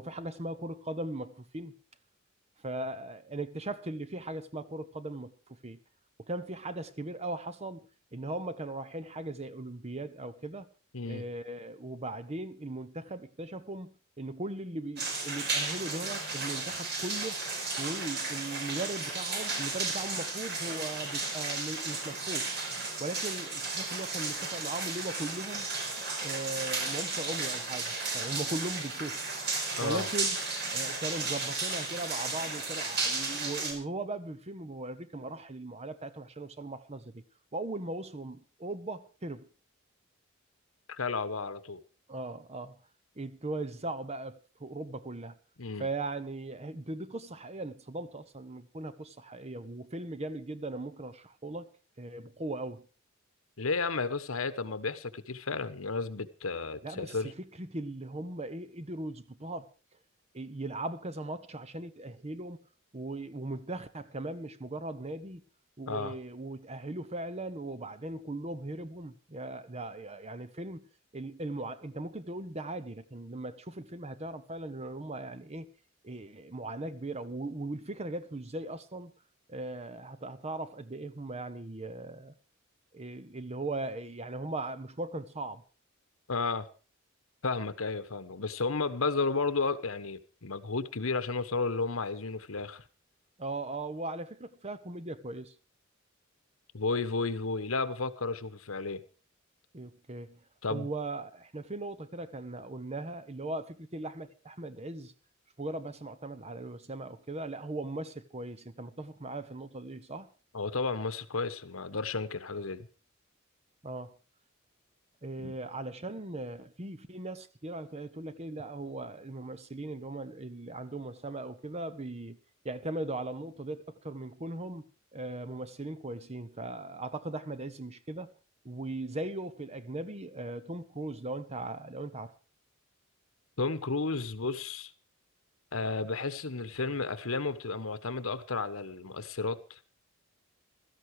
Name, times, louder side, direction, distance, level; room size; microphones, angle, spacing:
voice 1, 0.0-1.8 2.6-5.3 5.6-5.8 6.3-10.7 11.1-17.4 17.8-22.5 23.0-25.7 26.2-29.2 29.8-30.4 30.7-37.2 37.5-39.5 42.1-42.8 43.2-45.4 45.8-51.7 52.0-52.9 56.8-57.3 57.6-59.7 60.3-62.6 62.9-65.4 65.8-70.8 71.1-75.7 76.0-79.1 79.5-82.3 82.9-85.6 93.4-95.5 99.7-100.4 100.7-105.1 105.6-110.3 113.8-114.1 115.2-122.4 122.6-124.9 125.1-128.3 128.6-132.3, right 2 dB, 30° right, 1.1 m, -39 dB
voice 2, 10.9-11.2 29.8-30.1 40.9-41.8 45.6-45.9 53.6-57.3 65.9-66.1 86.3-86.7 87.4-92.8 96.7-99.0 100.6-100.9 110.5-112.9 115.4-115.5 133.6-134.9 135.7-139.8, left 4 dB, 90° left, 1.3 m, -33 dB
sound 1, 15.0-33.7, right 3 dB, 55° right, 4.9 m, -34 dB
16.5 x 13.5 x 4.9 m
head